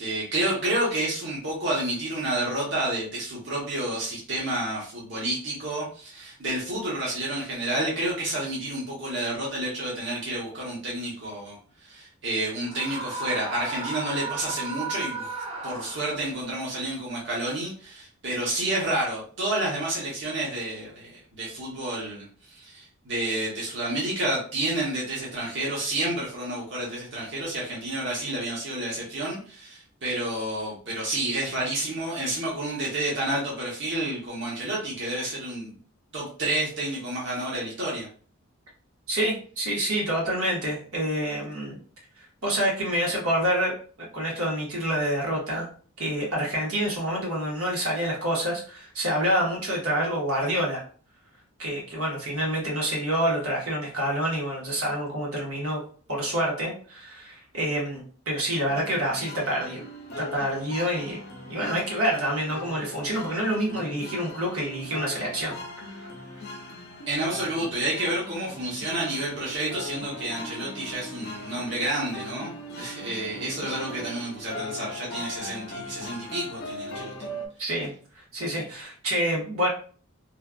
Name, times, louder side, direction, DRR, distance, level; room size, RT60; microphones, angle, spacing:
voice 1, 0.0-15.4 15.6-35.7 36.1-38.1 67.1-77.3, right 1 dB, 55° right, -5 dB, 0.9 m, -30 dB
Screaming, 12.7-16.4, right 3 dB, 30° right, 0.4 m, -34 dB
voice 2, 39.1-41.8 42.4-43.7 44.0-45.7 46.0-50.8 51.6-55.8 56.1-59.8 60.2-61.2 61.5-65.6 65.8-66.1 77.6-77.9 78.3-79.7, right 1 dB, 90° right, -3 dB, 1.2 m, -27 dB
sound 1, 58.7-77.5, left 1 dB, 50° left, 0.5 m, -40 dB
3.2 x 2.4 x 2.3 m, 0.43 s
head